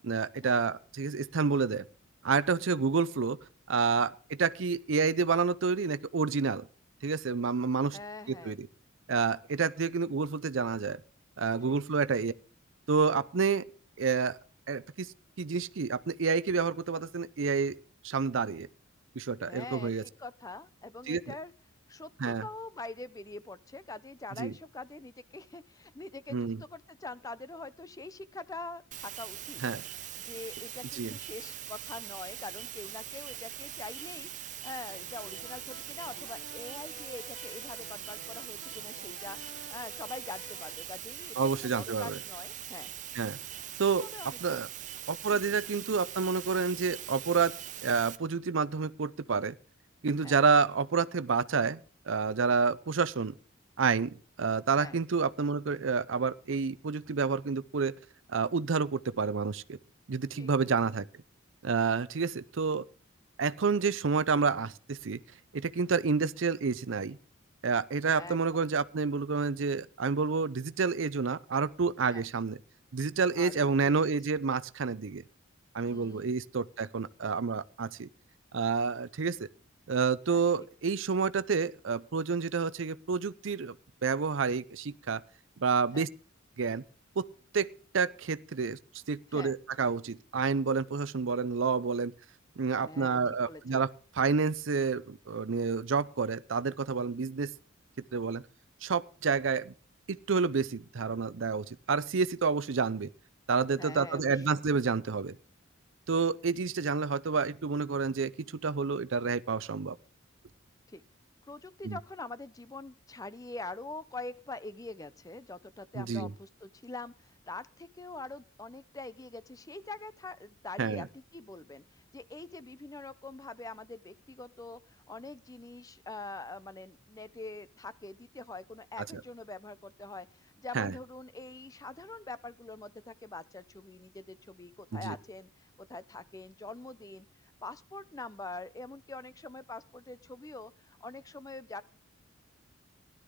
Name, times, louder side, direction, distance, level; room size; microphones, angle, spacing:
voice 1, 0.0-1.8 2.2-3.4 3.7-6.7 7.0-8.0 8.4-8.7 9.1-11.0 11.4-12.3 12.9-13.6 14.0-14.4 14.7-17.8 18.0-18.7 19.2-20.0 21.1-21.2 22.2-22.5 24.4-24.5 26.3-26.6 29.6-29.8 30.9-31.2 41.4-42.2 43.1-43.4 43.8-44.1 44.4-44.7 45.1-47.6 47.8-49.5 50.0-51.8 52.1-53.3 53.8-57.9 58.3-59.8 60.1-61.1 61.6-62.8 63.4-65.2 65.5-67.2 67.6-72.6 72.9-75.2 75.7-78.1 78.5-79.5 79.9-83.7 84.0-85.2 85.6-86.1 86.6-86.8 87.2-87.3 87.5-87.7 87.9-88.8 89.1-92.1 92.6-93.9 94.1-97.5 98.1-98.4 98.8-99.7 100.1-103.1 103.5-105.4 106.1-110.0 111.8-112.0 115.9-116.3 120.8-121.1 129.1-129.2 130.7-130.9 134.9-135.1, right 5 dB, 70° right, 0.6 m, -29 dB
voice 2, 7.9-8.6 11.7-11.8 19.5-19.9 20.2-21.5 21.9-29.6 30.2-34.3 34.6-42.9 44.0-44.6 45.3-45.6 50.2-50.4 54.8-55.0 60.4-60.7 65.9-66.1 68.1-68.6 72.1-72.3 73.4-74.1 75.9-76.3 80.3-80.4 85.9-86.1 89.3-89.6 92.8-93.2 93.5-93.8 103.8-104.4 110.9-111.0 111.4-141.8, left 2 dB, 15° left, 0.5 m, -44 dB
sound 1, 28.9-48.2, right 11 dB, 40° right, 0.7 m, -42 dB
sound 2, 34.9-40.8, left 1 dB, 50° left, 3.2 m, -51 dB
16.5 x 11.5 x 3.7 m
head